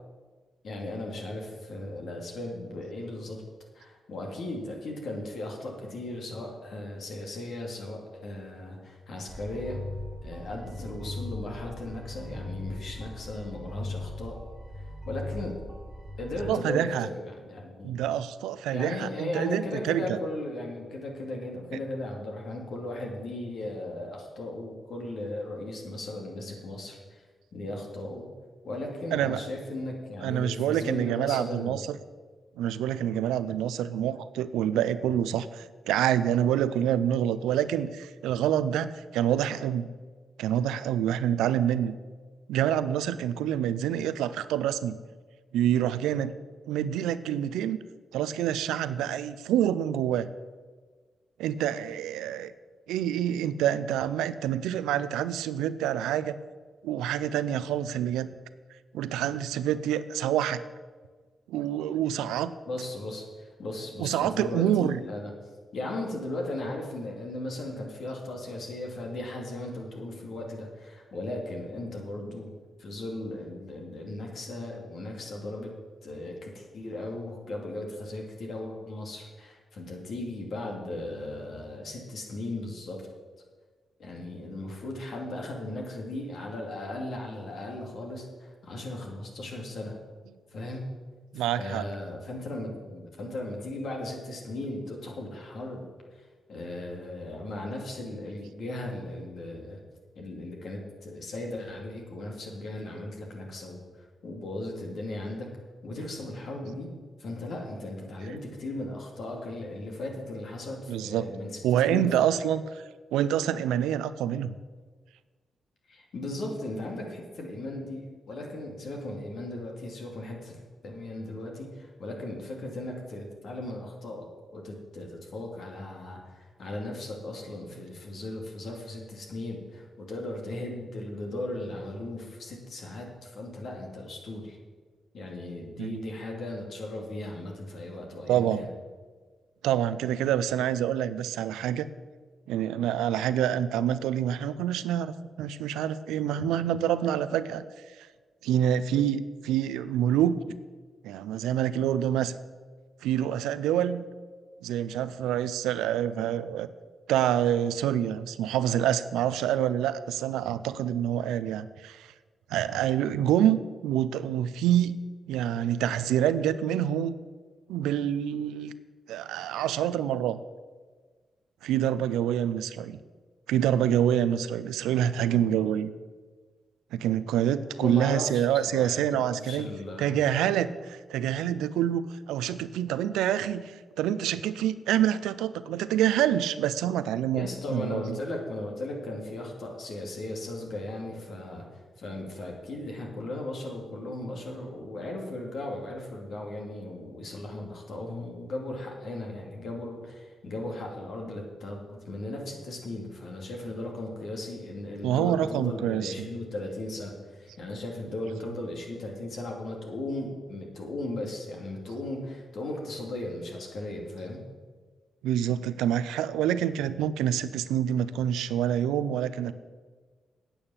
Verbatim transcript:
يعني انا مش عارف آه، الاسباب ايه بالظبط. واكيد اكيد كانت في اخطاء كتير، سواء آه، سياسيه، سواء آه، عسكريه، آه، ادت الوصول لمرحله النكسه. يعني مفيش نكسه ما وراهاش اخطاء، ولكن قدرت اخطاء برضه فادحه. ترجع يعني. ده اخطاء يعني فادحه، انت هي هو قدرت كده كده ترجع. كل يعني كده كده كده كده كده يا عبد الرحمن، كل واحد ليه آه، أخطاؤه. كل رئيس مثلا مسك مصر ليه أخطاؤه. ولكن انا أنا ما شايف إنك انا يعني مش في بقول لك ان ظل جمال عبد مثلا. الناصر انا مش بقول لك ان جمال عبد الناصر مخطئ والباقي كله صح. عادي، انا بقول لك كلنا بنغلط، ولكن الغلط ده كان واضح قوي. كان واضح قوي واحنا نتعلم منه. جمال عبد الناصر كان كل ما يتزنق يطلع في خطاب رسمي، يروح جاي مد- مدي لك كلمتين، خلاص كده الشعب بقى يفور من جواه. انت ايه ايه انت انت عم انت متفق مع الاتحاد السوفيتي على حاجه، وحاجه تانية خالص اللي جت، والاتحاد السوفيتي سوحك و- وصعدت بص بص بص بص أنت وصعدت الامور. دلوقتي أنا. يا عم أنت دلوقتي، أنا عارف إن إن مثلا كان في أخطاء سياسية فادحة زي ما أنت بتقول في الوقت ده. ولكن أنت برضو في ظل ال- ال- النكسة، ونكسة ضربت آه، كتير أوي، جاب- جابت خسائر كتير أوي لمصر. فأنت تيجي بعد آه، ست سنين بالظبط. يعني المفروض حد أخد النكسة دي على الأقل على الأقل خالص عشرة خمستاشر سنة. فاهم؟ ف... معاك حق. فأنت لما فأنت لما تيجي بعد ست سنين تدخل حرب آه، مع نفس ال- الجهة ال- ال- اللي كانت سايدة عليك، ونفس الجهة اللي عملت لك نكسة و- وبوظت الدنيا عندك، وتكسب الحرب دي. فأنت لا، أنت أنت اتعلمت كتير من أخطائك اللي اللي فاتت، اللي حصلت في من بالظبط. ست سنين وانت فاتوا. اصلا وانت اصلا ايمانيا اقوى منهم. بالظبط، انت عندك حته الايمان دي، ولكن سيبك من الايمان دلوقتي، سيبك من حته الايمان دلوقتي. ولكن فكره انك ت- تتعلم من اخطائك وتتفوق على على نفسك اصلا في في ظل في ظرف ست سنين، وتقدر تهد الجدار اللي عملوه في ست ساعات. فانت لا، انت اسطوري. يعني دي دي حاجه نتشرف بيها عامه في اي وقت واي طبعا. مكان. طبعا كده كده، بس انا عايز اقول لك بس على حاجه. يعني انا على حاجه، انت عمال تقول لي ما احنا ما كناش نعرف، إحنا مش مش عارف ايه، ما ما احنا ضربنا على فجاه. في في في ملوك، يعني زي ملك الاردن مثلا. في رؤساء دول زي مش عارف رئيس ال- بتاع سوريا اسمه حافظ الاسد، ما اعرفش قال ولا لا، بس انا اعتقد ان هو قال يعني. جم وط- وفي يعني تحذيرات جت منهم بالعشرات المرات. في ضربة جوية من إسرائيل، في ضربة جوية من إسرائيل، إسرائيل هتهاجم جويا. لكن القيادات وما كلها اعرفش سيا- بصراحه، سياسيا أو يعني مش عسكريا ال تجاهلت تجاهلت ده كله أو شكت فيه. طب أنت يا أخي، طب أنت شكيت فيه، اعمل احتياطاتك، ما تتجاهلش. بس هم اتعلموا يس. طب من انا قلت لك ما انا قلت لك كان في اخطاء سياسيه ساذجه يعني. ف... ف... فاكيد احنا كلنا بشر وكلهم بشر، وعرفوا يرجعوا عرفوا يرجعوا يعني، ويصلحوا من اخطائهم، وجابوا الحق هنا. يعني جابوا جابوا حق الارض اللي اتاخدت مننا في ست سنين. فانا شايف ان ده رقم قياسي، ان وهو الدول رقم بتفضل بال قياسي. عشرين وال تلاتين سنه. يعني انا شايف الدول بتفضل عشرين تلاتين سنه قبل ما تقوم تقوم بس يعني تقوم تقوم اقتصاديا مش عسكريا. فاهم؟ بالظبط، أنت معاك حق، ولكن كانت ممكن الست سنين دي ما تكونش ولا يوم، ولكن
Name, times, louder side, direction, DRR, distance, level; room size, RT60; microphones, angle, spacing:
voice 1, 0.6-3.4 3.7-9.8 10.2-14.4 15.0-15.5 16.2-18.0 18.7-27.2 27.5-28.3 28.6-31.8 62.7-63.2 63.6-65.3 65.7-72.5 72.8-75.7 76.0-83.0 84.0-89.9 90.5-90.9 91.3-95.9 96.1-96.2 96.5-99.8 100.1-103.8 104.2-105.5 105.8-106.9 107.2-112.3 115.9-124.3 124.5-134.6 135.1-138.7 177.8-180.1 187.3-214.4, left 1 dB, 70° left, 0 dB, 2.5 m, -37 dB
sound 1, 9.3-16.5, left 1 dB, 15° right, 1.9 m, -39 dB
voice 2, 16.5-17.1 17.8-20.2 21.7-21.8 29.1-29.4 30.2-31.8 32.6-39.9 40.4-41.9 42.5-45.0 45.5-46.3 46.7-47.8 48.1-50.3 51.4-52.5 52.9-56.4 56.8-58.4 58.9-60.6 61.5-62.5 64.0-65.0 91.3-91.8 110.9-111.3 111.6-112.8 113.1-114.5 135.8-136.0 138.3-138.7 139.6-141.9 142.5-147.6 148.4-150.4 151.0-152.3 153.0-154.0 154.6-156.7 157.1-162.1 162.5-165.0 165.3-167.1 167.7-168.7 169.1-170.4 171.6-173.0 173.5-175.9 176.9-179.7 180.0-183.6 184.0-188.2 205.0-206.3 215.2-219.5, right 10 dB, 90° right, 14 dB, 0.4 m, -27 dB
9.0 x 8.6 x 7.2 m, 1.4 s
supercardioid pair, 45°, 0 cm